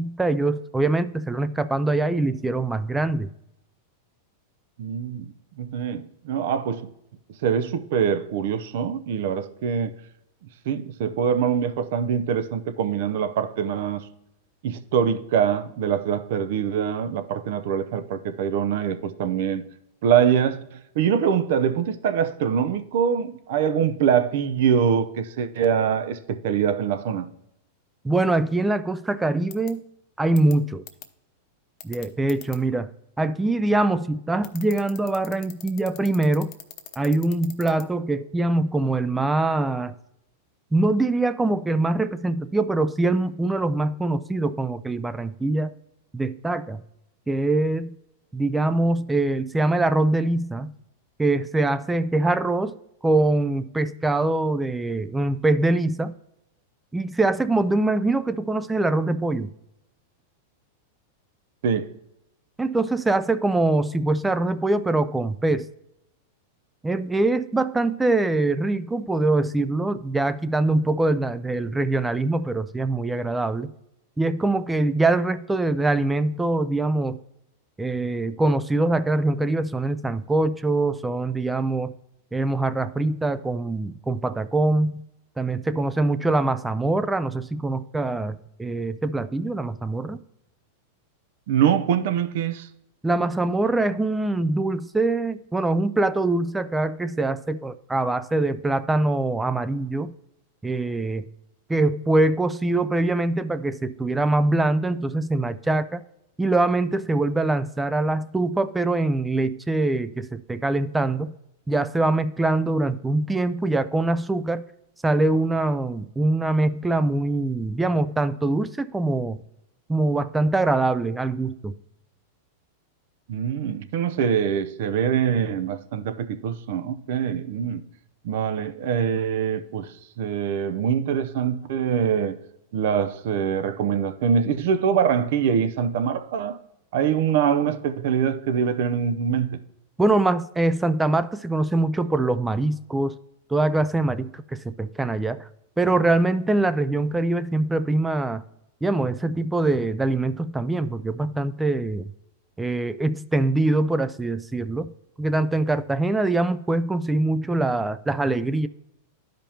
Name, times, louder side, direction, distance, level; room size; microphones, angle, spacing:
voice 1, 0.0-3.3 28.0-29.9 30.2-30.8 31.8-32.9 33.2-36.5 37.0-39.9 40.7-45.7 46.1-46.8 47.3-48.0 48.3-50.7 51.2-52.8 53.0-56.1 56.9-59.5 62.6-65.7 66.8-73.7 74.2-77.2 77.8-81.9 82.3-85.0 85.4-90.2 93.0-100.1 100.6-101.3 101.7-106.0 106.4-111.3 111.7-114.7 115.0-119.4 119.9-121.7 140.0-143.2 143.5-145.5 145.8-148.4 148.8-152.1 152.6-154.9 155.2-158.7, right 2 dB, 10° right, 0.3 m, -23 dB
voice 2, 4.8-5.2 5.6-6.9 7.4-9.9 10.7-14.1 14.6-19.6 20.0-27.3 61.6-61.9 91.5-92.7 123.3-127.8 128.2-129.9 130.2-132.4 132.7-136.6 136.9-139.6, right 8 dB, 65° right, 0.6 m, -24 dB
sound 1, 29.5-29.7 30.4-30.5 30.9-31.0 31.8-32.6 34.4-37.8, left 12 dB, 40° left, 0.9 m, -40 dB
12.0 x 5.2 x 2.9 m
hypercardioid pair, 130°, 0 cm